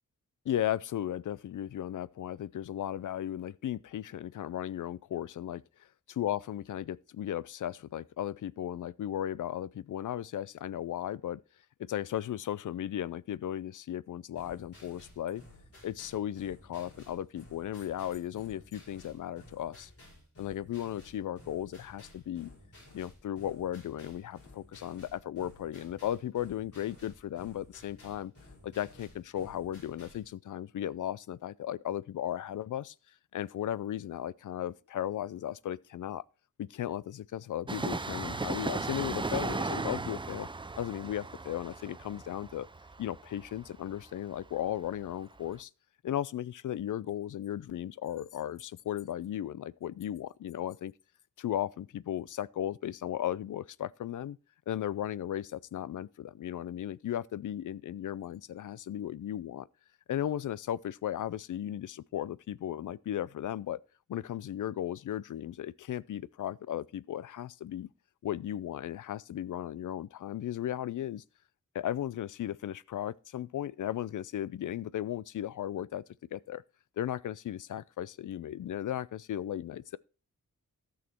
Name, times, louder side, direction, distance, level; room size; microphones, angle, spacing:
voice 1, 0.5-5.6 6.2-11.4 11.8-15.4 15.8-19.9 20.4-22.5 22.9-28.3 28.6-32.9 33.3-36.2 36.6-40.5 40.8-42.7 43.0-45.7 46.0-50.9 51.4-54.4 54.7-59.7 60.1-63.8 64.1-67.9 68.2-71.2 71.7-76.0 76.3-76.6 77.0-80.0, left 11 dB, 75° left, 0.5 m, -36 dB
sound 1, 14.4-30.3, left 1 dB, 45° left, 6.2 m, -55 dB
Train, 37.7-45.1 45.4-45.5, right 3 dB, 15° right, 0.4 m, -36 dB
14.0 x 6.4 x 4.4 m
wide cardioid pair, 135°, 31 cm